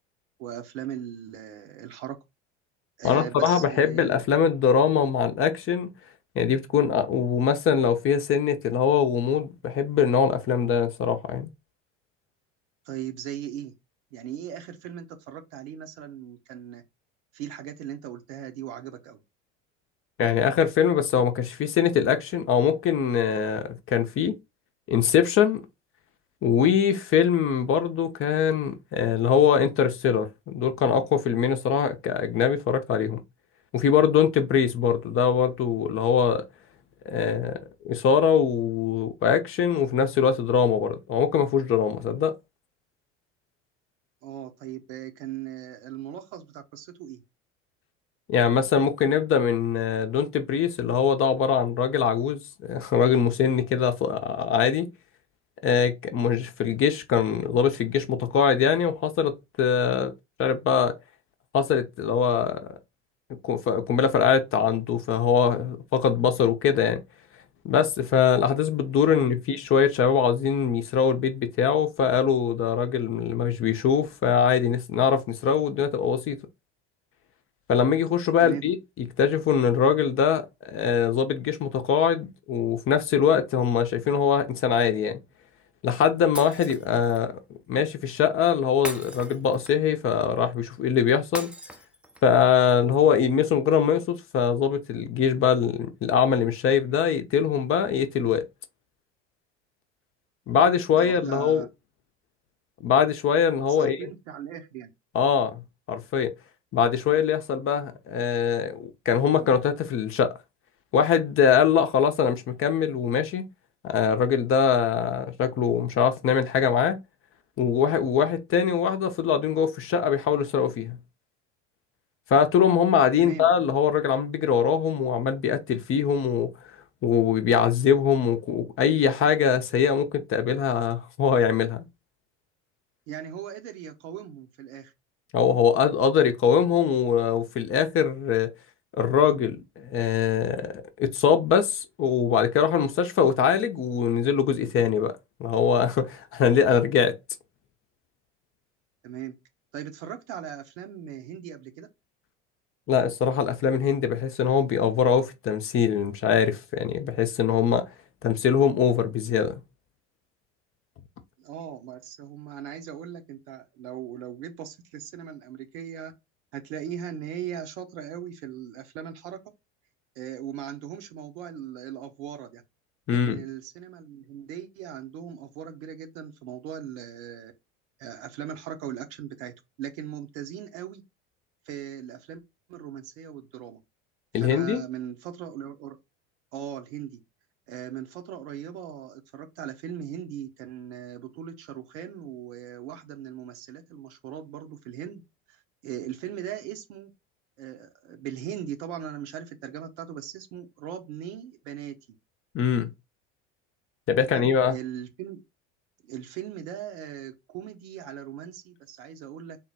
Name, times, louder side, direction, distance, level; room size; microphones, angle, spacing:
voice 1, 0.4-2.2 3.0-4.2 12.8-13.7 14.1-16.8 17.3-19.2 44.2-47.2 69.1-69.3 78.4-78.6 101.0-101.7 103.7-104.9 123.2-123.5 133.1-134.9 149.0-149.3 149.7-151.9 161.4-166.1 166.5-169.4 170.2-172.6 173.1-177.5 178.0-181.0 181.7-182.4 182.7-183.8 184.4-186.0 186.5-187.2 187.7-195.2 195.5-197.1 197.6-202.0 204.2-205.4 206.0-209.6, right 10 dB, 65° right, 0.9 m, -38 dB
voice 2, 3.0-5.9 6.4-11.5 20.2-24.4 24.9-25.6 26.4-33.2 33.7-36.4 37.1-37.6 37.8-42.3 48.3-54.9 55.6-59.3 59.6-60.1 60.4-60.9 61.5-62.6 63.4-67.0 67.6-76.4 77.7-85.2 85.8-87.3 87.7-91.5 92.2-98.4 100.5-101.7 102.8-104.1 105.1-105.6 105.9-106.3 106.7-110.3 110.9-113.5 113.8-117.0 117.6-121.0 122.3-126.5 127.0-131.9 135.3-138.5 138.9-145.1 145.4-147.1 152.9-157.8 158.2-159.5 173.1-173.4 184.3-184.8 202.5-202.9 204.1-204.7, left 7 dB, 35° left, 0.7 m, -22 dB
Shatter, 86.4-87.2 88.8-89.9 91.4-92.4, right 1 dB, 5° right, 0.6 m, -38 dB
3.7 x 2.2 x 4.1 m
hypercardioid pair, 75°, 36 cm